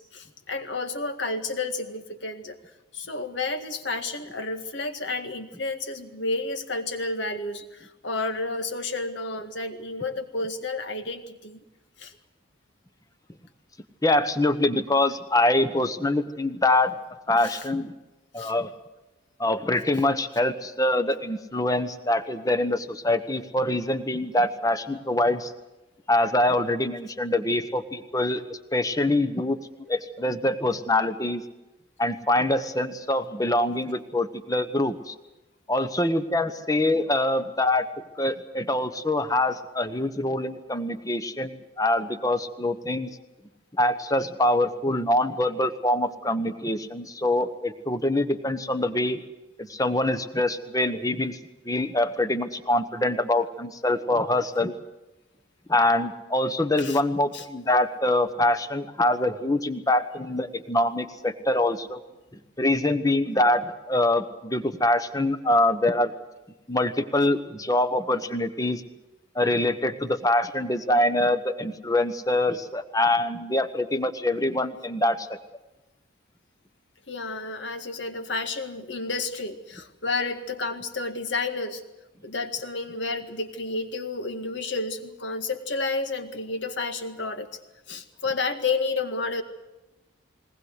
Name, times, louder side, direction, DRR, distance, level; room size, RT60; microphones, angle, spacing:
voice 1, 0.0-2.6 2.9-11.6 12.0-12.1 17.4-17.6 18.4-18.5 56.8-57.0 57.3-57.5 77.1-81.8 82.2-87.5 87.9-89.4, left 3 dB, 60° left, 7 dB, 1.9 m, -31 dB
voice 2, 14.0-16.9 17.3-17.9 18.3-18.7 19.4-25.5 26.1-29.6 29.9-31.4 32.0-35.1 35.7-37.9 38.2-43.2 43.8-49.2 49.6-51.4 51.6-54.7 55.7-62.0 62.6-66.1 66.7-68.8 69.3-75.3, left 1 dB, 15° left, 10 dB, 1.1 m, -24 dB
21.0 x 19.5 x 8.1 m, 1.0 s
head